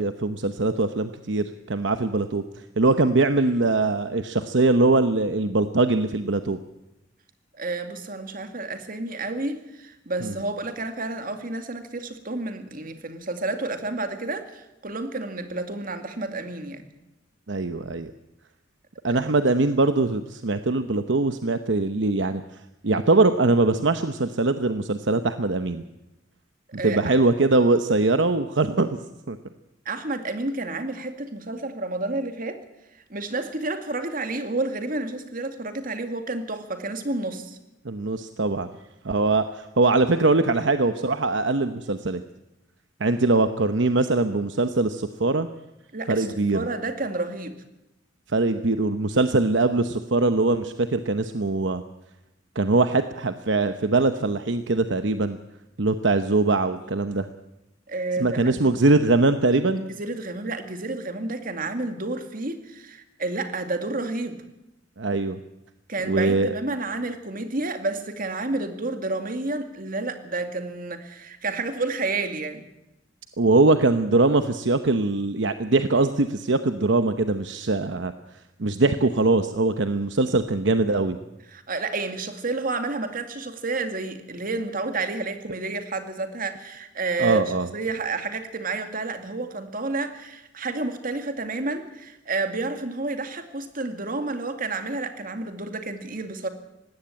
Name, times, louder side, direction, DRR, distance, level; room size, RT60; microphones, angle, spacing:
voice 1, 0.0-2.4 2.8-6.6 10.2-10.3 17.5-18.1 19.0-22.4 22.8-25.8 26.7-29.0 29.3-29.4 37.8-38.7 39.0-42.2 43.0-45.5 46.1-46.7 48.3-51.8 52.5-55.4 55.8-57.3 58.2-59.9 65.0-65.4 66.0-66.5 73.4-78.1 78.6-81.2 87.2-87.7, right 3 dB, 70° right, 9 dB, 0.9 m, -22 dB
voice 2, 7.5-16.8 19.2-19.3 26.8-27.1 29.9-32.6 33.1-37.6 45.9-47.5 57.9-58.6 59.9-64.4 65.9-72.7 81.5-87.4 87.7-96.5, right 2 dB, 50° right, 7 dB, 2.2 m, -30 dB
19.5 x 16.5 x 8.7 m, 0.93 s
head